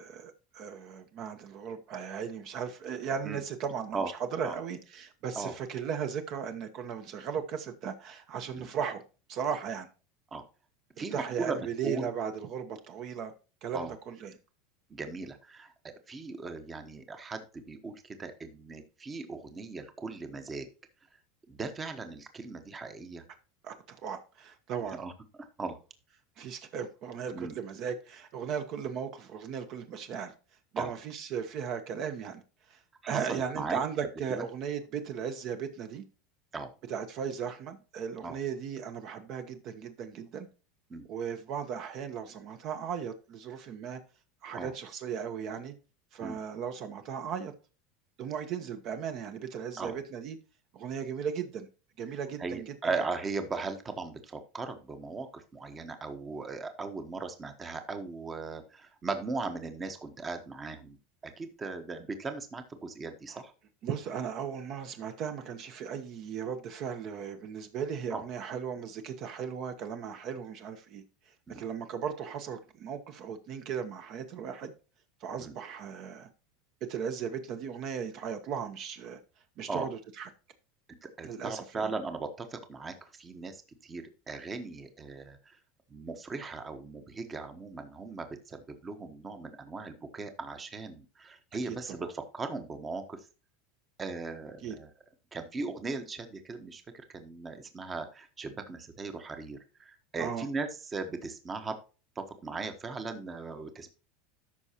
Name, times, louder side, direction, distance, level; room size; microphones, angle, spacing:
voice 1, 0.0-9.0 9.3-9.9 11.0-13.3 13.6-14.4 23.6-25.0 26.4-30.3 30.7-32.4 32.7-32.8 33.1-36.0 36.9-40.5 41.1-44.0 44.4-45.7 46.1-47.5 48.2-50.4 50.7-51.7 52.0-52.7 63.3-63.4 63.8-74.7 75.2-76.3 76.8-79.2 79.6-80.3 81.2-81.9 91.9-92.0 94.6-94.8 100.2-100.5, right 7 dB, 45° right, 1.0 m, -36 dB
voice 2, 11.0-12.1 13.7-13.9 14.9-20.7 21.5-23.2 25.0-25.1 25.6-25.8 27.3-27.5 30.8-30.9 33.0-33.8 34.3-34.4 36.5-36.7 38.2-38.4 40.9-41.1 44.5-44.7 46.2-46.4 49.8-50.0 52.4-61.0 61.2-63.5 68.1-68.2 71.5-71.6 75.4-75.5 79.7-79.9 81.0-85.6 85.9-93.2 94.0-94.9 95.3-101.8 102.2-103.9, right 4 dB, 20° right, 1.0 m, -38 dB
13.0 x 5.5 x 2.9 m
supercardioid pair, 140°, 0 cm